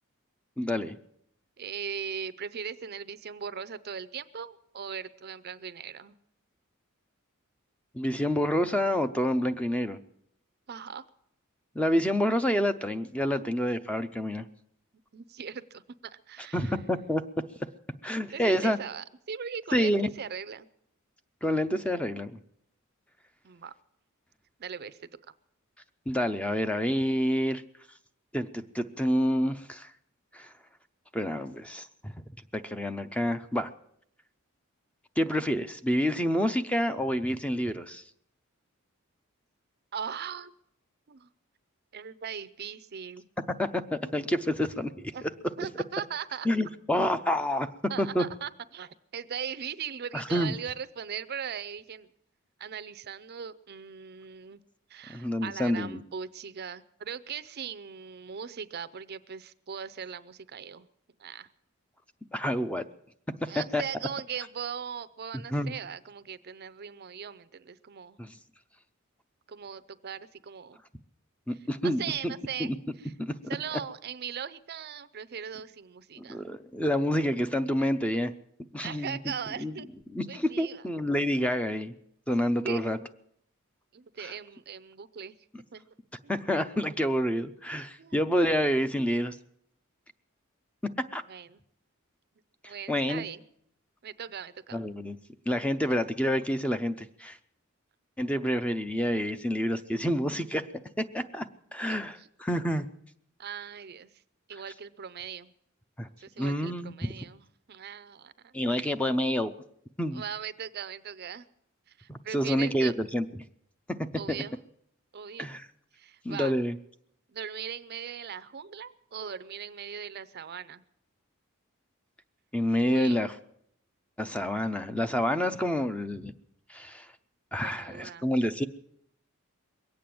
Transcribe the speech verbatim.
Dale. Eh, ¿prefieres tener visión borrosa todo el tiempo o ver todo en blanco y negro? ¿Visión borrosa o todo en blanco y negro? Ajá, La visión borrosa ya la, tren- ya la tengo de fábrica, mira. cierto. Entonces es esa Esa, va. Sí, porque con lentes se sí, arregla. con lentes se arreglan. Va, dale, ves, te toca. Dale, a ver, a ver. Tun, tun, tun, tun. Espera, pues, que está cargando acá. Va. ¿Qué prefieres? ¿Vivir sin música o vivir sin libros? Ah, está difícil. ¿Qué fue ese sonido? ¡Ah! Está difícil porque cabal iba a responder, pero de ahí dije, analizando mm, a la Analizando. gran puchica. Creo que sin música, porque pues puedo hacer la música yo. Ah. Ah, what? O sea, como que puedo, puedo, no sé, va, como que tener ritmo yo, ¿me entendés? Como, como tocar así como, no sé, no sé. Solo en mi lógica prefiero sin música. La música que está en tu mente, ya. Ajá, cabal. Pues sí, va. Lady Gaga ahí, sonando todo el rato. Este, en, en bucle. Qué aburrido. Yo podría vivir sin libros. Bueno, bueno, está Bueno. bien. Me toca, me toca. Vale, vale, sí. La gente, espérate, quiero ver qué dice la gente. La gente preferiría vivir sin libros que sin música. Ay, Dios. Igual que el promedio. Eso es igual que el Mm, promedio. Ah. igual que por medio. Va, me toca, me toca. Sos ¿Prefieres única y do- detergente. obvio, obvio. Va, Dale. ¿dormir en medio de la jungla o dormir en medio de la sabana? En medio de Uy, la, la sabana. La sabana es como el, ah, es como la, el desierto.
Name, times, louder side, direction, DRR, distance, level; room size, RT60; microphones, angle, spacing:
voice 1, 0.6-1.0 7.9-10.0 11.7-14.4 16.5-17.2 18.0-18.8 19.7-20.1 21.4-22.4 26.1-27.6 28.3-29.9 30.3-30.5 31.1-32.1 32.5-33.7 35.2-38.0 43.6-44.9 46.4-47.7 48.0-48.2 50.1-50.5 55.1-56.0 62.3-62.8 63.4-63.8 65.5-65.7 68.2-68.3 71.5-72.3 72.6-72.8 76.3-78.3 78.7-79.2 79.6-79.7 80.1-81.9 82.3-83.0 84.2-84.3 86.3-89.4 91.1-91.2 92.6-93.3 94.7-95.2 95.5-97.4 98.2-100.7 101.0-101.4 101.7-102.9 106.0-106.1 106.4-107.1 108.5-109.5 110.0-110.2 112.1-113.3 114.3-114.4 115.4-115.7 116.2-116.7 122.5-123.3 124.2-126.3 126.7-127.1 127.5-128.7, equal, 5° left, 9 dB, 0.6 m, -28 dB
voice 2, 1.6-6.2 10.7-11.0 15.1-16.8 18.3-20.7 23.4-23.7 24.6-25.1 39.9-40.5 41.1-41.3 41.9-43.3 45.1-45.2 45.6-46.5 47.9-52.1 52.6-54.6 54.9-60.9 61.2-61.5 63.4-68.2 69.5-70.8 71.5-71.6 71.8-72.7 73.0-73.1 73.5-76.4 78.8-79.9 80.3-80.9 82.6-82.9 83.9-85.4 85.7-85.8 88.0-88.2 91.3-91.6 92.6-93.4 94.0-94.9 101.9-102.3 103.4-104.1 104.5-105.5 106.2-108.9 110.1-111.5 111.9-112.9 114.2-114.6 115.1-115.6 116.0-116.5 117.3-120.8 122.8-123.2 127.6-128.3, right 7 dB, 50° right, 16 dB, 0.5 m, -39 dB
22.0 x 8.6 x 7.6 m, 0.71 s
head